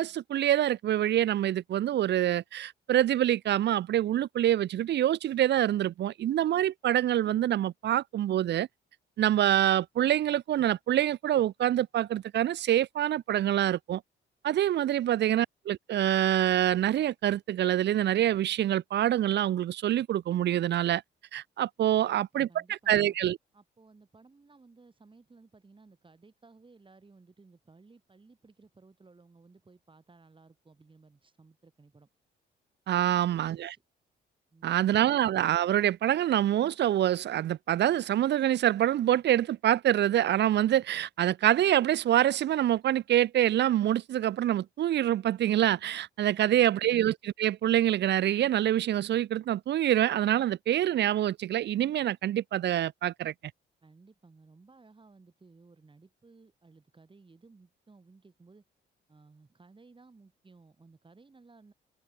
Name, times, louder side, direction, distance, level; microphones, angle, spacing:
voice 1, 0.0-8.7 9.2-14.0 14.4-21.0 21.3-22.5 22.9-23.4 32.9-33.7 34.6-53.3, right 12 dB, 60° right, 0.6 m, -26 dB
voice 2, 21.9-23.2 23.5-32.1 33.0-33.8 53.8-58.6 59.1-61.7, right 3 dB, 25° right, 7.4 m, -58 dB
cardioid pair, 90°, 20 cm